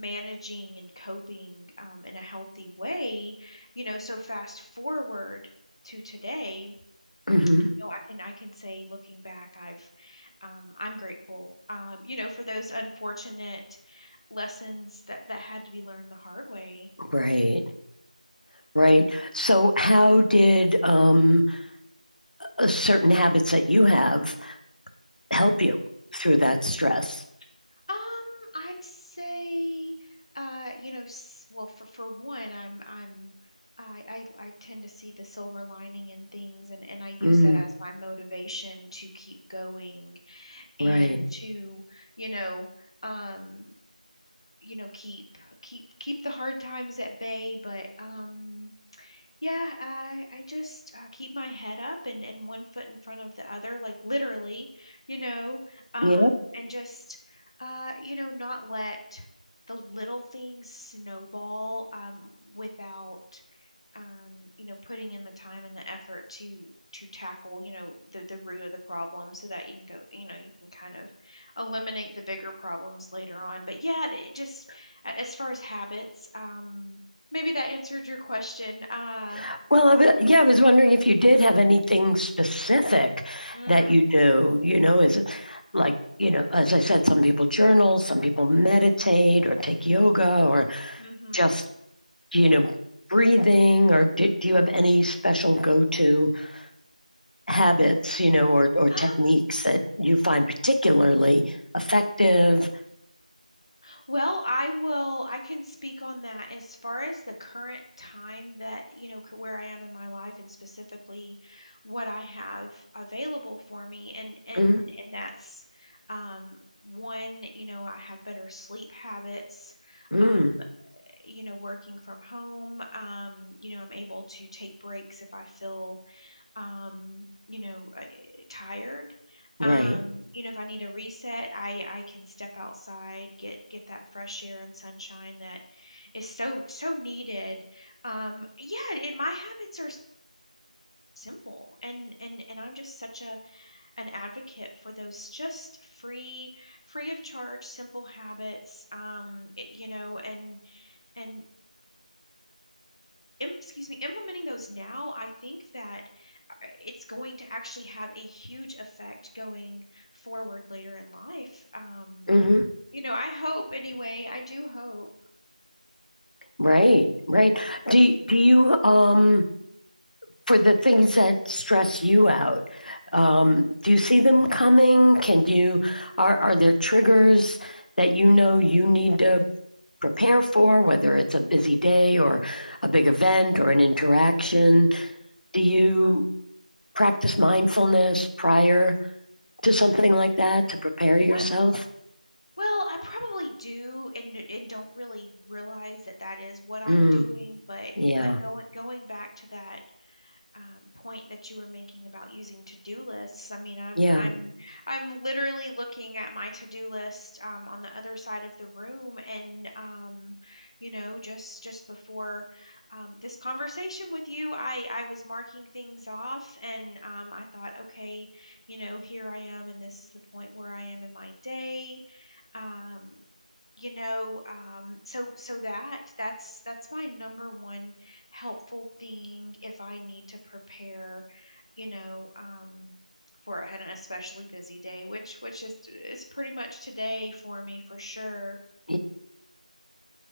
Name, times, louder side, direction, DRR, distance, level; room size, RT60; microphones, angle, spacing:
voice 1, 0.0-5.4 5.8-6.7 7.8-16.9 27.9-33.3 33.8-43.7 44.6-48.7 49.0-59.2 59.7-63.4 63.9-77.0 77.3-79.5 83.5-84.0 91.0-91.5 94.2-94.6 98.9-99.3 103.8-120.6 121.2-140.0 141.2-151.4 153.4-162.4 162.9-165.1 178.2-178.7 186.0-186.1 191.3-191.6 192.6-199.8 200.1-223.2 223.8-233.0 233.4-238.6, left 1 dB, 40° left, 3 dB, 0.4 m, -37 dB
voice 2, 7.3-7.7 17.0-17.6 18.7-21.6 22.4-24.5 25.3-25.8 26.1-27.2 37.2-37.6 40.8-41.2 56.0-56.3 79.4-85.9 86.2-91.0 91.3-91.6 92.3-92.7 93.1-96.6 97.5-102.7 114.5-114.8 120.1-120.5 129.6-130.0 162.3-162.6 166.6-169.4 170.5-179.5 180.0-185.1 185.5-186.2 187.0-188.9 189.6-191.7 196.9-197.3 198.0-198.4 204.0-204.3 238.9-239.0, left 1 dB, 85° left, 6 dB, 0.6 m, -20 dB
3.9 x 3.0 x 3.8 m, 0.75 s
figure-of-eight pair, 170°, 4 cm